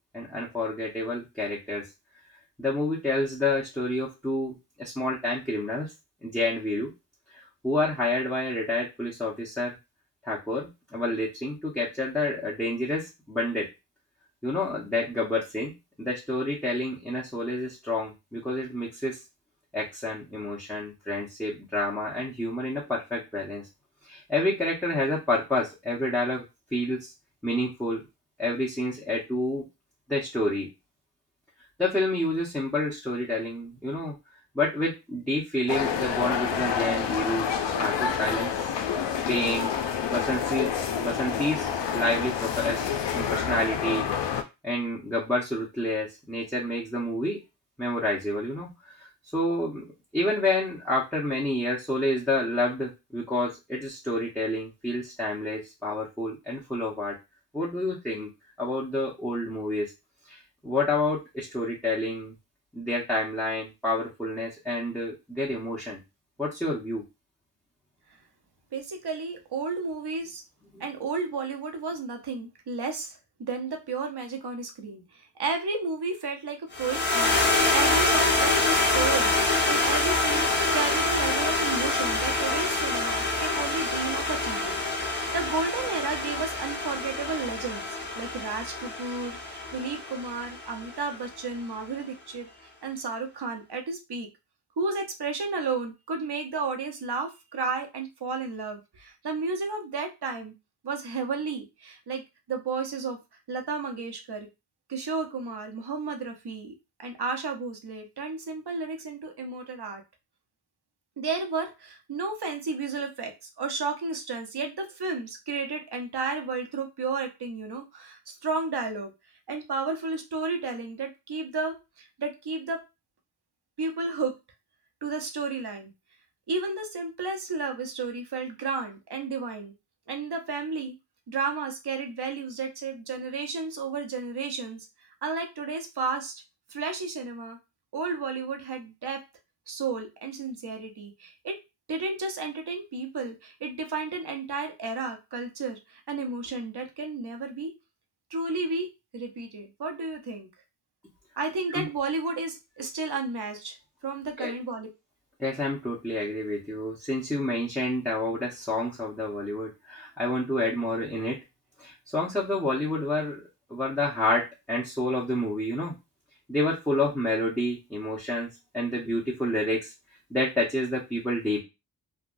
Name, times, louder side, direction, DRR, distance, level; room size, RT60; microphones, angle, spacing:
voice 1, 0.1-1.9 2.6-5.9 6.2-6.9 7.4-9.7 10.2-13.7 14.4-19.2 19.7-23.6 24.1-26.4 26.7-27.1 27.4-28.0 28.4-29.6 30.1-30.7 31.8-34.1 34.5-37.5 37.8-38.7 39.3-39.7 40.1-42.9 43.1-44.1 44.6-47.4 47.8-48.9 49.3-49.8 50.1-57.1 57.5-58.3 58.6-59.9 60.3-60.4 60.6-62.3 62.7-66.0 66.4-67.0 70.7-70.8 151.7-151.8 154.4-154.5 155.4-161.4 161.8-163.4 163.7-165.9 166.5-168.5 168.7-169.9 170.3-171.6, left 1 dB, ahead, -7 dB, 1.1 m, -29 dB
sound 1, 35.7-44.4, left 8 dB, 70° left, 0.6 m, -28 dB
voice 2, 68.7-70.4 70.8-77.4 77.7-80.5 80.7-84.8 85.1-87.8 88.2-94.3 94.8-100.5 100.8-102.2 102.5-103.2 103.5-104.5 104.9-110.0 111.2-119.1 119.5-122.8 123.8-124.3 125.0-125.9 126.5-129.7 130.1-130.9 131.3-134.9 135.2-136.4 136.7-137.6 137.9-139.2 139.7-141.6 141.9-147.7 148.3-148.9 149.1-150.5 151.4-153.8 154.0-154.9, right 4 dB, 60° right, 4 dB, 0.9 m, -32 dB
sound 2, 76.7-91.2, left 2 dB, 25° left, 1.0 m, -26 dB
3.5 x 2.2 x 2.6 m, 0.24 s
cardioid pair, 40°, 44 cm